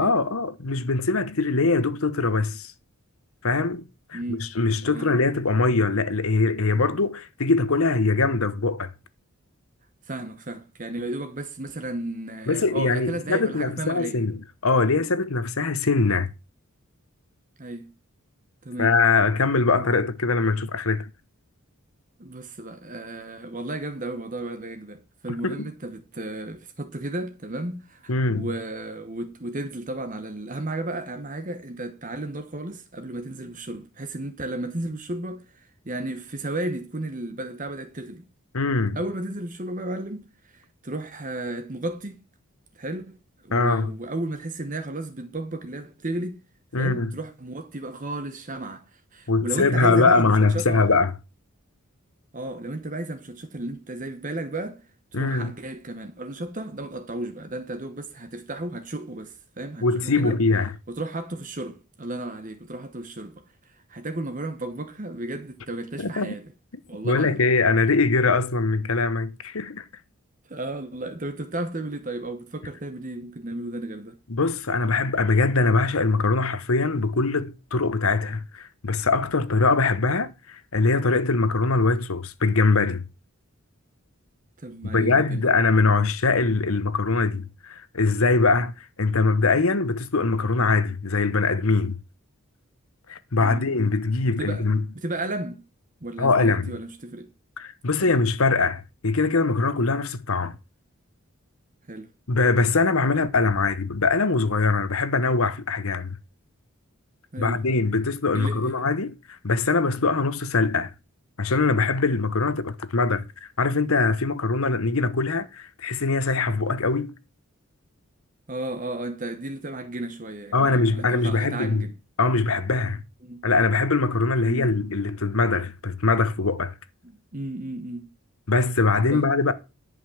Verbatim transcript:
اه اه مش بنسيبها كتير، اللي هي يا دوب تطرى بس، فاهم؟ مم. مش مش تطرى اللي هي تبقى ميه، لا لا، هي هي برضو تيجي تاكلها هي جامده في بقك. فاهمك فاهمك، يعني يا دوبك بس مثلا بس اه آه، يعني يعني ثلاث دقايق سابت ولا حاجه فيها نفسها مقليه. سنه، اه ليه سابت نفسها سنه. ايوه تمام. فكمل بقى طريقتك كده لما نشوف اخرتها. بص بقى آه والله جامد قوي موضوع البرنامج ده. فالمهم انت بت بتحطه كده تمام. و... امم. وت... وتنزل طبعا على ال... اهم حاجه بقى، اهم حاجه انت تعلي النار خالص قبل ما تنزل بالشوربه، بحيث ان انت لما تنزل بالشوربه يعني في ثواني تكون البتاع بدات تغلي. امم. اول ما تنزل بالشوربه بقى يا معلم، تروح آه، مغطي. حلو. و... اه. واول ما تحس ان هي خلاص بتبقبق اللي هي بتغلي، فاهم، امم. تروح موطي بقى خالص شمعة. ولو انت وتسيبها عايزها بقى بقى مع نفسها مشطشطة، بقى. اه لو انت بقى عايزها مشطشطة اللي انت زي في بالك بقى، تروح امم. جايب كمان قرن شطة. ده ما تقطعوش بقى، ده انت يا دوب بس هتفتحه هتشقه بس، فاهم، هتشقه وتسيبه كده. فيها. وتروح حاطه في الشوربة. الله ينور عليك، وتروح حاطه في الشوربة. هتاكل مكرونة مبكبكة بجد انت ما اكلتهاش في حياتك، والله بقول لك العظيم. ايه، انا ريقي جرى اصلا من كلامك. اه والله. طب انت بتعرف تعمل ايه طيب، او بتفكر تعمل ايه ممكن نعمله ده غير ده؟ بص انا بحب بجد، انا بعشق المكرونه حرفيا بكل الطرق بتاعتها. بس اكتر طريقه بحبها اللي هي طريقه المكرونه الوايت صوص بالجمبري. طب ما ايه بجد حلو. انا من عشاق ال- المكرونه دي. ازاي بقى؟ انت مبدئيا بتسلق المكرونه عادي زي البني ادمين. امم. بعدين بتجيب انت. بتبقى بتبقى قلم ولا اه سباجيتي قلم. ولا مش تفرق؟ بص هي مش فارقه، هي كده كده المكرونه كلها نفس الطعم. حلو. ب- بس انا بعملها بقلم عادي، بقلم وصغيره، انا بحب انوع في الاحجام. ايوه. بعدين بتسلق المكرونه اللي عادي، بس انا بسلقها نص سلقه، عشان انا بحب المكرونه تبقى بتتمضغ. عارف انت في مكرونه نيجي ناكلها تحس ان هي سايحه في بقك قوي. اه اه آه، انت دي اللي بتبقى معجنه شويه اه انا مش يعني انا مش هتطلع بحب دي. هتعجن. اه مش بحبها. لا انا بحب المكرونه اللي هي اللي بتتمضغ بتتمضغ في بقك. امم. بس بعدين بعد فاهم. بقى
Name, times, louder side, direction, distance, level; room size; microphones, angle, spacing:
voice 1, 0.0-2.7 3.4-8.9 12.5-14.4 14.6-16.3 18.8-21.1 25.4-25.6 28.1-28.5 38.5-39.0 43.5-43.9 46.7-47.1 49.3-51.1 55.1-55.5 59.8-60.7 66.0-66.4 67.0-69.9 74.3-83.0 84.9-92.0 93.1-94.8 96.2-96.7 97.6-100.5 102.3-106.2 107.4-110.9 111.4-117.1 120.5-121.9 122.2-123.0 123.4-126.7 128.5-129.5, left 3 dB, 75° left, 1.0 m, -22 dB
voice 2, 4.1-4.5 4.8-5.1 10.0-14.2 17.6-17.9 18.6-18.9 19.7-19.9 22.2-38.2 38.9-42.2 42.7-43.2 43.4-46.4 46.8-50.9 52.3-54.8 55.1-60.4 60.9-66.5 66.9-67.4 70.5-74.2 84.6-85.5 93.4-93.7 94.3-94.7 94.9-95.6 96.0-97.3 98.0-98.1 101.9-102.1 107.3-107.8 108.3-108.6 118.5-121.9 123.2-123.5 124.4-124.7 127.3-128.1 129.1-129.2, right 2 dB, 35° right, 1.1 m, -34 dB
11.0 x 5.5 x 7.1 m
head